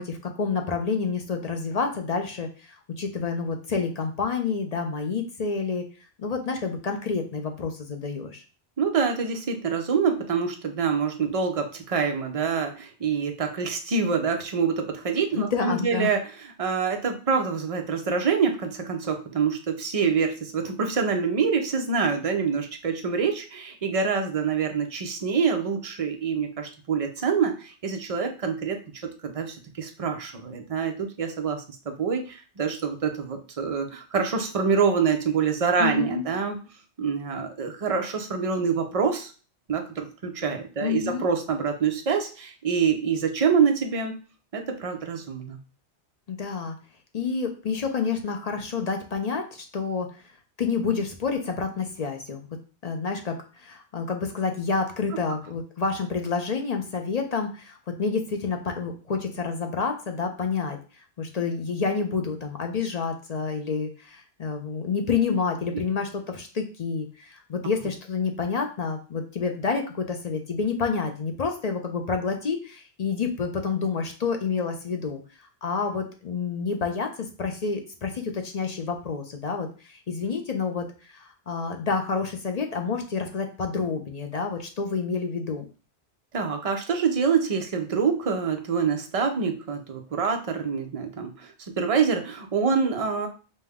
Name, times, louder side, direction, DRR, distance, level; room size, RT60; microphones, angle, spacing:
voice 1, 0.0-5.8 6.2-8.4 15.3-16.1 35.8-36.3 40.8-41.3 46.3-46.8 47.1-50.1 50.6-52.5 52.8-60.8 61.2-75.2 75.6-85.6, left 5 dB, 45° left, 4 dB, 0.6 m, -29 dB
voice 2, 8.8-28.8 29.2-36.6 37.0-39.3 39.7-44.1 44.5-45.6 55.1-55.2 86.3-91.5 91.8-93.3, right 6 dB, 40° right, 4 dB, 0.6 m, -26 dB
5.4 x 2.2 x 3.4 m, 0.35 s
omnidirectional pair, 1.1 m